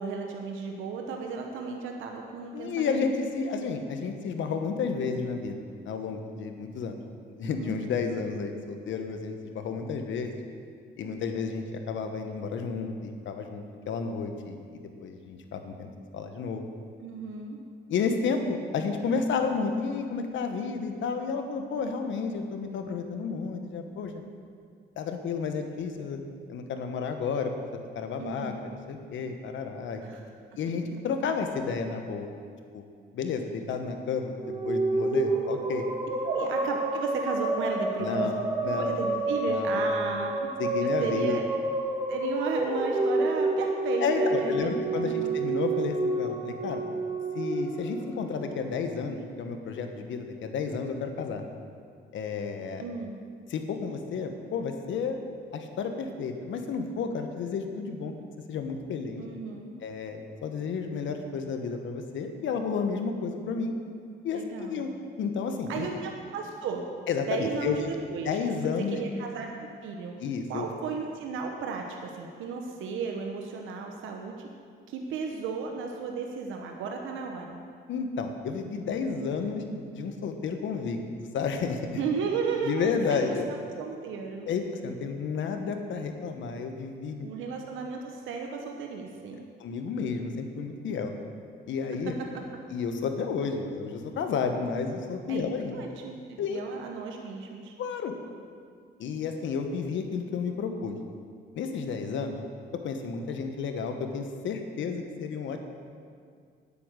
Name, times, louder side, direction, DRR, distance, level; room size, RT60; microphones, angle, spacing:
voice 1, 0.0-3.0 7.4-7.9 17.0-17.6 28.2-28.6 30.0-30.2 36.2-38.3 38.8-40.5 41.0-41.5 42.1-45.3 52.8-53.2 59.2-59.7 64.3-64.9 65.7-66.9 67.3-68.3 68.9-69.5 69.8-70.1 70.5-74.5 74.9-77.6 82.0-83.2 83.8-84.5 87.2-89.4 95.3-95.5 95.7-97.7, right 5 dB, 85° right, 2 dB, 1.0 m, -34 dB
voice 2, 2.5-7.0 7.4-10.3 11.0-16.6 17.9-24.1 25.0-26.2 26.5-27.5 27.9-30.0 30.6-32.3 32.7-32.8 33.1-35.9 38.0-39.0 39.4-40.1 40.6-41.4 44.0-46.8 47.3-51.4 52.1-52.8 53.5-55.2 55.5-58.1 58.5-59.2 59.8-63.7 64.2-64.9 65.2-65.9 67.1-67.9 68.2-69.0 70.2-70.7 77.9-81.0 81.3-82.0 82.6-83.5 84.5-87.3 89.6-91.1 91.7-92.1 92.7-95.8 96.4-96.6 97.8-98.1 99.0-101.0 101.5-102.3 102.8-105.6, left 5 dB, 75° left, 6 dB, 1.2 m, -31 dB
sound 1, 34.3-48.8, right 2 dB, 25° right, 1.6 m, -29 dB
9.2 x 8.5 x 6.6 m, 2.2 s
cardioid pair, 90°, 20 cm